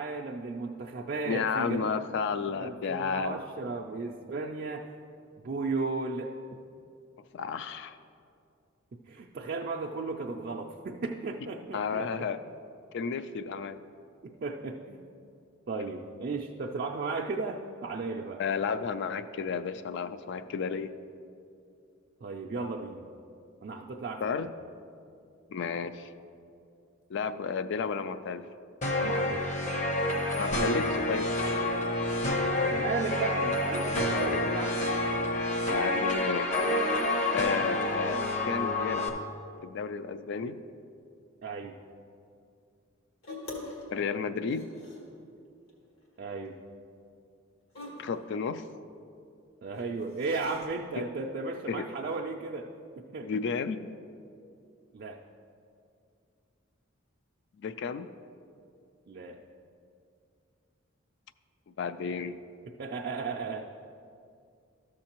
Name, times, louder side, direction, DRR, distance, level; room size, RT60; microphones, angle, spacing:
voice 1, 0.0-2.0 2.3-4.9 5.4-6.3 8.9-12.3 14.2-15.1 15.7-18.4 22.2-23.1 23.6-24.5 29.0-29.5 32.7-34.8 41.4-41.8 46.2-46.6 49.6-52.7 53.0-53.3 54.9-55.2 59.1-59.4 62.8-63.6, right 3 dB, 50° right, 1 dB, 0.4 m, -35 dB
voice 2, 1.3-3.4 7.3-8.0 11.7-12.4 12.9-13.8 18.4-20.9 24.2-24.5 25.5-26.1 27.1-28.5 30.4-31.3 33.9-34.1 35.7-36.5 37.3-39.1 39.6-40.6 43.9-44.7 48.0-48.6 51.0-51.1 51.7-51.8 53.2-53.9 57.6-58.1 61.7-62.4, left 5 dB, 60° left, 12 dB, 0.3 m, -32 dB
sound 1, 28.8-39.1, left 1 dB, 35° left, 0.7 m, -28 dB
sound 2, 43.2-43.9 44.1-45.2 45.7-46.1 46.4-46.5 47.7-48.2 49.7-50.7, left 2 dB, 80° left, 1.7 m, -44 dB
13.0 x 6.4 x 2.9 m, 2.5 s
head